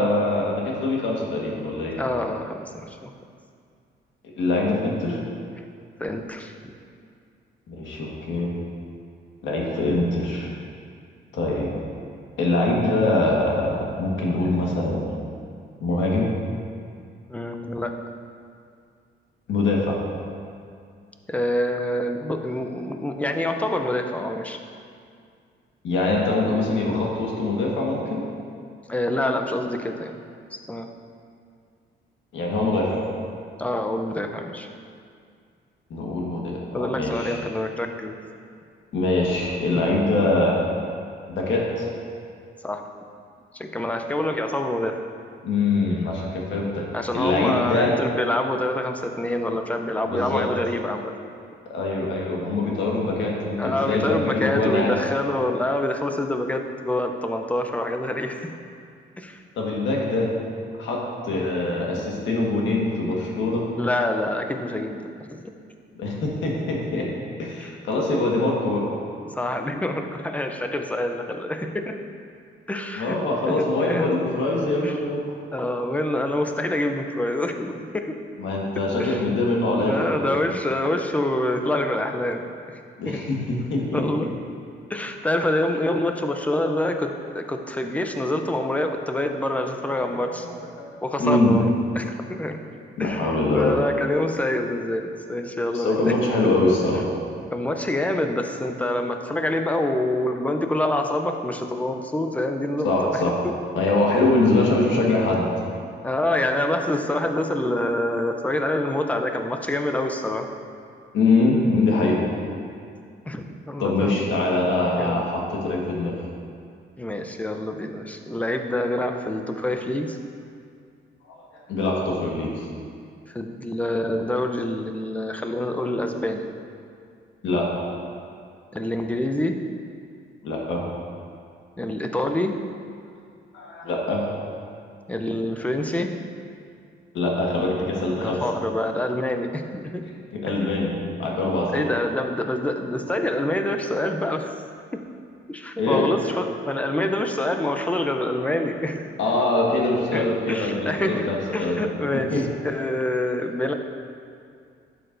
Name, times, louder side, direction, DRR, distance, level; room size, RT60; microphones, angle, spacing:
voice 1, 0.0-1.9 4.4-5.2 7.7-8.5 9.4-10.5 11.3-11.7 12.4-15.1 15.8-16.4 19.5-20.0 25.8-28.2 32.3-33.0 35.9-36.6 36.9-37.4 38.9-40.5 41.3-41.9 45.4-46.8 47.1-47.9 50.0-50.4 51.7-55.0 59.6-60.3 60.8-61.0 61.2-63.6 66.0-67.0 67.4-68.8 73.0-75.2 78.4-80.3 83.0-83.4 83.7-84.0 90.0-90.1 90.8-90.9 91.2-91.5 93.0-93.7 95.7-97.0 102.8-103.3 103.7-105.5 111.1-112.2 113.8-116.2 121.7-122.6 127.4-127.9 130.4-130.8 133.5-134.2 137.1-138.4 140.4-141.9 145.8-146.1 149.2-151.8 152.3-152.4, left 2 dB, 85° left, -2 dB, 1.5 m, -23 dB
voice 2, 2.0-3.1 6.0-6.5 17.3-17.9 21.3-24.6 28.9-30.1 30.5-30.9 33.6-34.7 36.7-38.2 42.6-42.8 43.5-45.0 46.9-51.1 53.6-58.5 59.2-59.4 61.3-61.5 63.8-65.5 67.6-67.7 69.3-72.0 72.7-73.2 73.5-74.1 74.8-75.0 75.5-78.2 79.0-79.3 79.8-82.8 83.1-83.2 83.9-84.3 84.9-90.5 91.0-92.6 93.0-96.1 97.5-103.5 106.0-110.5 113.3-114.4 115.0-115.2 117.0-120.2 123.3-126.4 128.7-129.6 131.8-132.6 135.1-136.1 138.2-140.0 141.7-144.5 145.5-149.1 150.1-153.7, left 1 dB, 5° left, 5 dB, 0.5 m, -26 dB
11.0 x 6.6 x 2.6 m, 2.3 s
cardioid pair, 135°, 19 cm